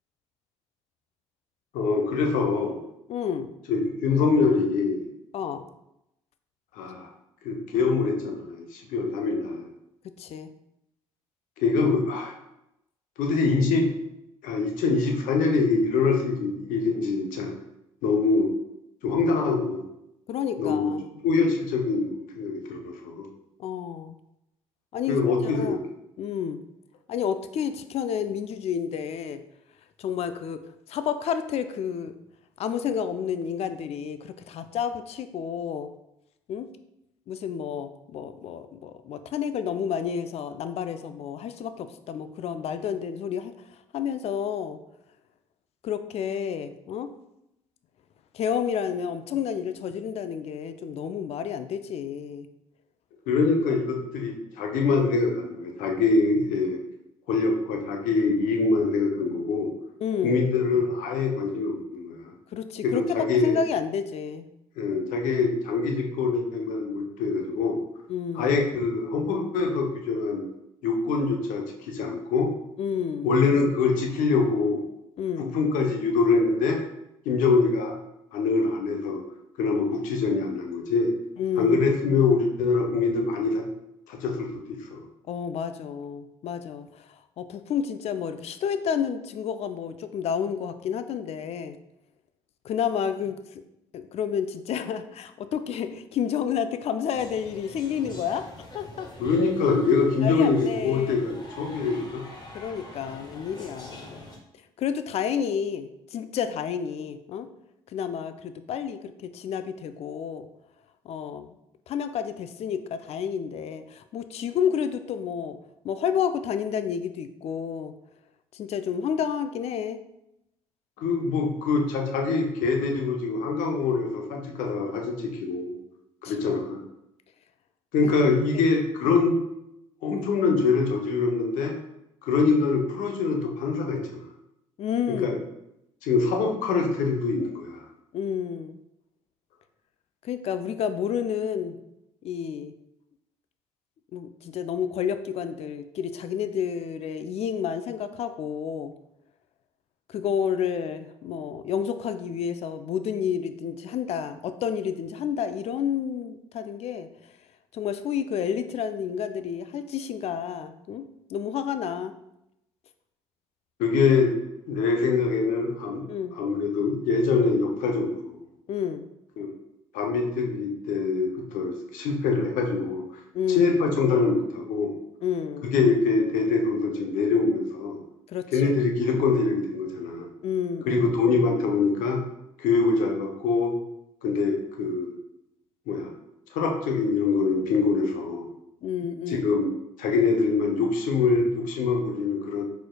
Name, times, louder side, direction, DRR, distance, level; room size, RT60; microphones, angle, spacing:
voice 1, 1.7-2.8 3.7-5.1 6.8-7.1 7.4-9.6 11.6-12.3 13.2-13.9 14.4-17.5 18.0-18.5 19.0-19.8 20.6-20.9 21.2-23.3 25.1-25.8 53.3-56.8 57.3-59.7 60.2-62.3 62.8-63.6 64.8-67.8 68.3-70.4 70.8-72.5 73.2-74.9 75.4-76.8 77.3-78.0 78.3-79.2 79.6-81.1 81.6-83.7 84.1-85.0 99.2-102.2 121.0-125.7 126.2-126.8 127.9-129.4 130.0-131.8 132.2-134.2 135.1-135.3 136.0-137.8 163.8-164.3 164.7-166.0 166.4-168.4 169.4-169.5 169.9-173.0 173.5-174.9 175.6-178.0 178.5-180.3 180.9-182.2 182.6-183.7 184.2-185.1 185.9-186.1 186.5-188.5 189.3-189.7 190.0-192.6, left 4 dB, 65° left, 2 dB, 0.8 m, -24 dB
voice 2, 3.1-3.5 5.3-5.6 10.2-10.5 20.3-21.1 23.6-24.1 24.9-25.8 26.2-26.6 27.1-29.4 30.0-30.6 30.9-32.1 32.6-35.9 36.5-36.7 37.3-43.7 43.9-44.8 45.8-47.1 48.3-52.5 60.0-60.4 62.5-64.5 68.1-68.6 72.8-73.3 75.2-75.6 81.4-81.8 85.3-91.8 92.6-93.6 93.9-98.5 98.7-99.1 100.2-101.2 102.5-104.2 104.8-107.5 107.9-110.5 111.0-111.5 111.9-115.6 115.8-117.9 118.5-120.0 126.2-126.4 128.0-128.1 128.5-128.7 129.1-129.2 134.8-135.3 138.1-138.8 140.2-141.8 142.2-142.7 144.1-148.9 150.1-157.1 157.7-162.1 166.1-166.4 168.7-169.1 173.3-173.7 175.2-175.7 178.3-178.7 180.4-181.2 188.8-189.5, left 8 dB, 45° left, 10 dB, 0.4 m, -30 dB
sound 1, 97.1-104.4, left 1 dB, 30° left, 1.3 m, -44 dB
4.4 x 4.2 x 2.2 m, 0.84 s
hypercardioid pair, 50°, 15 cm